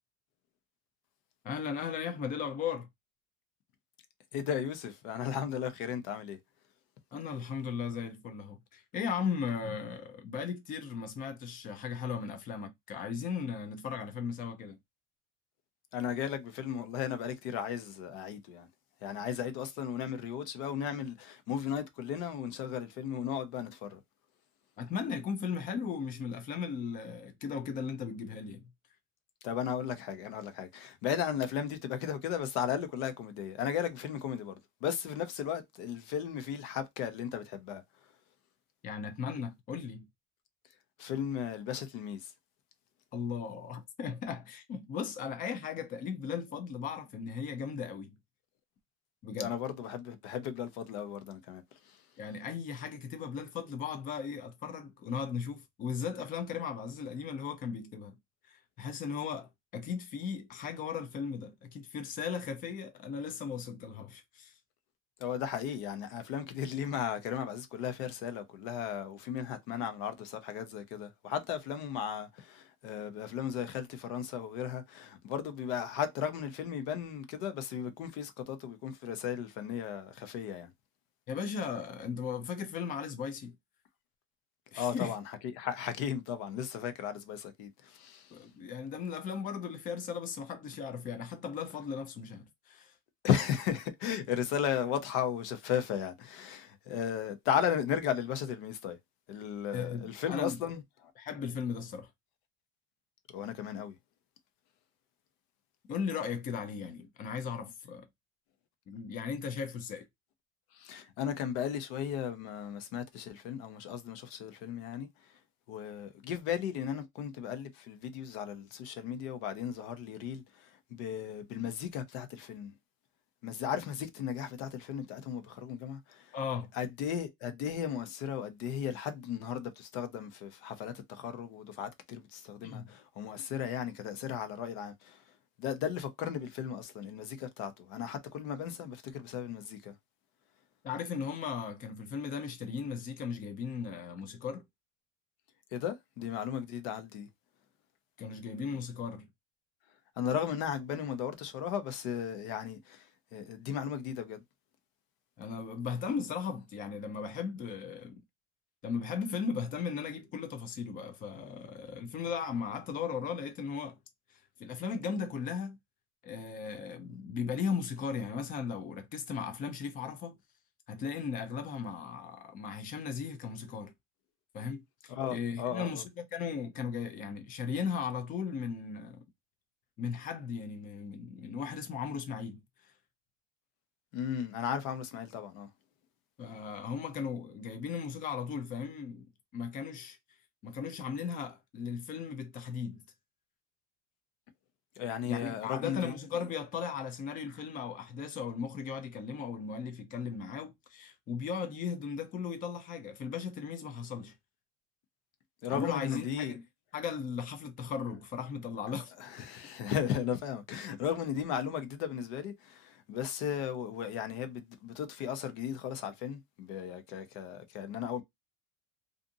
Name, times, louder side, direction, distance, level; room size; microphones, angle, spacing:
voice 1, 1.4-2.9 7.1-14.8 24.8-28.6 38.8-40.1 43.1-48.1 49.2-49.5 52.2-58.1 58.5-64.5 81.3-83.5 84.7-85.2 88.3-92.9 99.7-100.6 101.2-102.1 105.9-108.1 108.9-110.1 126.3-126.7 132.6-132.9 140.8-144.6 148.2-149.2 155.4-158.2 158.8-164.0 164.6-165.8 166.2-170.4 170.9-173.9 174.5-179.2 180.0-182.6 186.4-189.3 189.5-190.2 190.6-193.0 195.3-204.3 205.7-206.6 206.9-209.1, left 6 dB, 25° left, 0.5 m, -37 dB
voice 2, 4.3-6.4 15.9-18.7 19.0-24.0 29.4-37.8 41.0-42.3 49.4-52.0 65.2-80.7 84.7-85.2 85.5-88.4 93.2-99.0 99.3-100.8 103.3-103.9 110.7-115.1 115.7-122.7 123.4-126.4 126.7-135.2 135.6-139.9 145.7-147.3 150.2-154.4 175.1-176.0 184.1-185.7 195.0-196.1 205.6-206.6 209.2-218.2, left 9 dB, 65° left, 0.8 m, -35 dB
2.6 x 2.5 x 2.5 m
cardioid pair, 165°, 32 cm